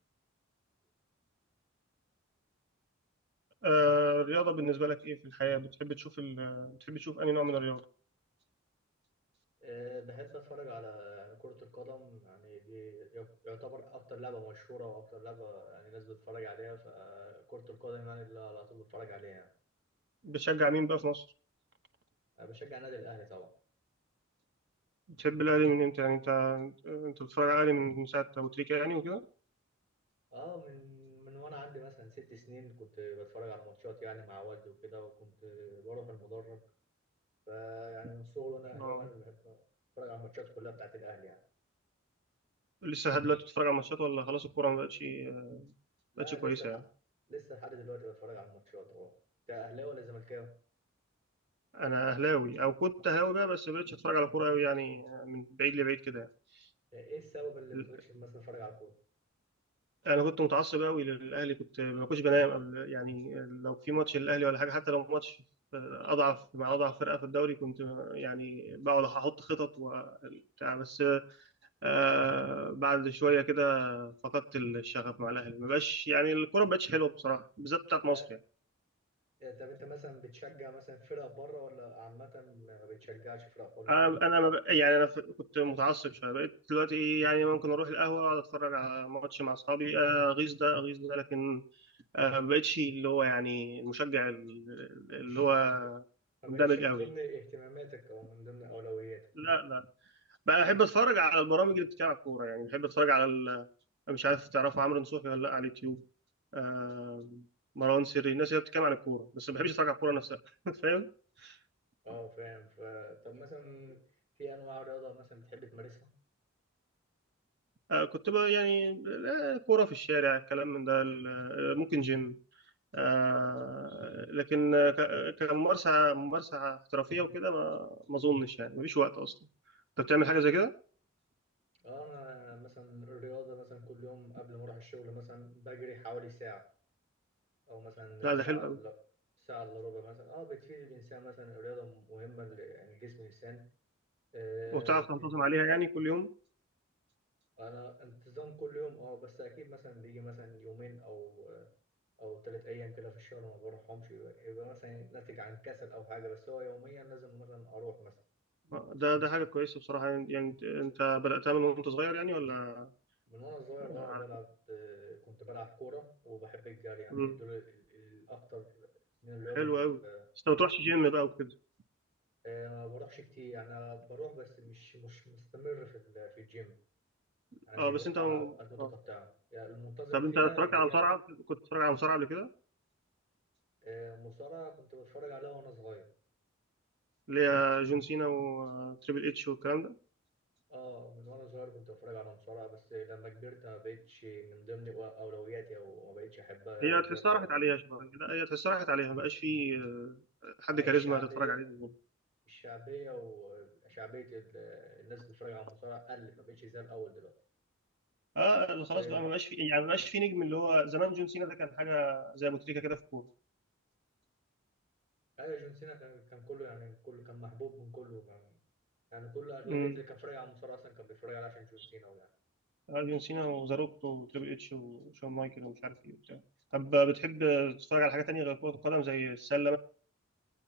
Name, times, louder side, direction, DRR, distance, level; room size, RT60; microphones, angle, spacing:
voice 1, 3.6-7.8 20.2-21.2 25.2-29.2 38.8-39.1 42.8-45.7 46.2-46.8 51.7-56.3 57.7-57.8 60.0-65.4 65.7-71.2 71.8-78.2 83.9-91.6 92.1-96.0 96.5-97.1 99.4-99.9 100.5-103.6 104.1-106.0 106.5-107.4 107.7-110.4 110.6-111.1 111.4-111.5 117.9-122.4 122.9-129.3 130.0-130.7 138.2-138.8 144.7-146.3 158.7-162.9 163.9-164.2 167.1-167.4 169.5-170.0 170.5-171.5 177.8-178.5 178.8-178.9 180.1-181.2 181.5-182.5 187.3-189.9 196.8-200.2 200.4-201.9 208.4-213.3 219.7-220.0 222.9-226.4 226.7-229.8, right 3 dB, 60° right, 8 dB, 1.1 m, -31 dB
voice 2, 9.6-19.5 22.4-23.5 30.3-36.6 37.5-39.6 40.0-41.4 46.1-46.8 47.3-49.1 49.5-50.5 56.9-58.9 78.1-78.3 79.4-83.9 95.2-95.7 96.4-99.3 112.0-114.0 114.4-116.1 131.8-136.6 137.7-138.9 139.4-143.6 144.3-145.3 147.6-151.7 152.2-158.1 163.3-168.9 169.2-170.2 172.4-176.7 177.7-181.0 183.8-186.1 190.7-197.5 200.7-201.6 202.5-207.3 208.9-209.2 215.4-218.6 219.1-222.3, right 1 dB, 35° right, 1 dB, 2.4 m, -46 dB
24.0 x 9.3 x 2.8 m, 0.43 s
head